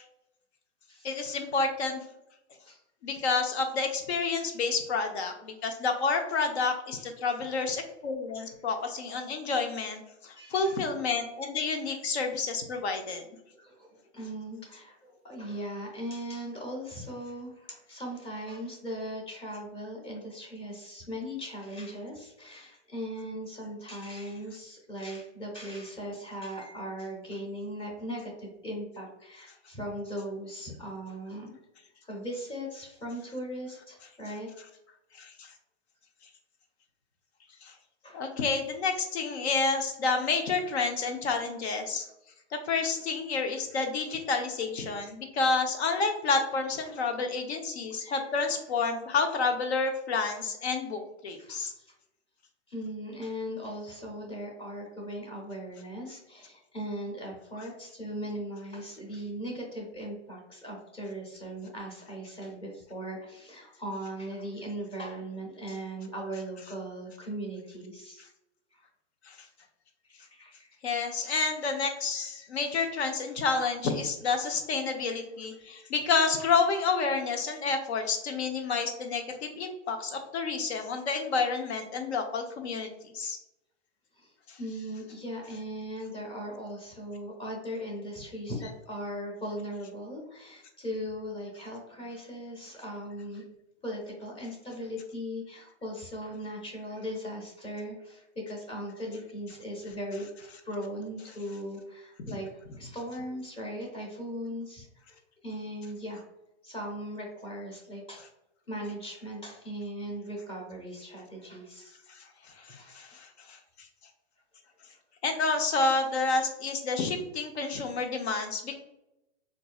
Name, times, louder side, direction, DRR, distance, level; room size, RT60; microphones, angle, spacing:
voice 1, 1.0-2.0 3.0-13.2 35.2-35.5 37.6-37.7 38.1-42.1 42.7-51.7 69.3-69.4 70.8-83.4 84.5-84.6 102.2-102.3 112.1-113.6 115.2-118.7, left 4 dB, 65° left, 5 dB, 0.8 m, -29 dB
voice 2, 10.3-10.8 11.9-12.0 13.6-31.6 32.0-34.5 38.0-38.3 46.9-47.0 48.0-48.5 51.4-51.9 52.7-68.2 68.7-68.9 70.2-70.7 72.6-72.7 84.1-93.4 93.8-100.3 100.6-104.9 105.4-106.2 106.6-108.3 108.7-111.9 112.5-113.0 117.6-117.7, equal, 15° left, -1 dB, 0.9 m, -39 dB
3.8 x 2.7 x 2.2 m, 0.89 s
hypercardioid pair, 135°, 35 cm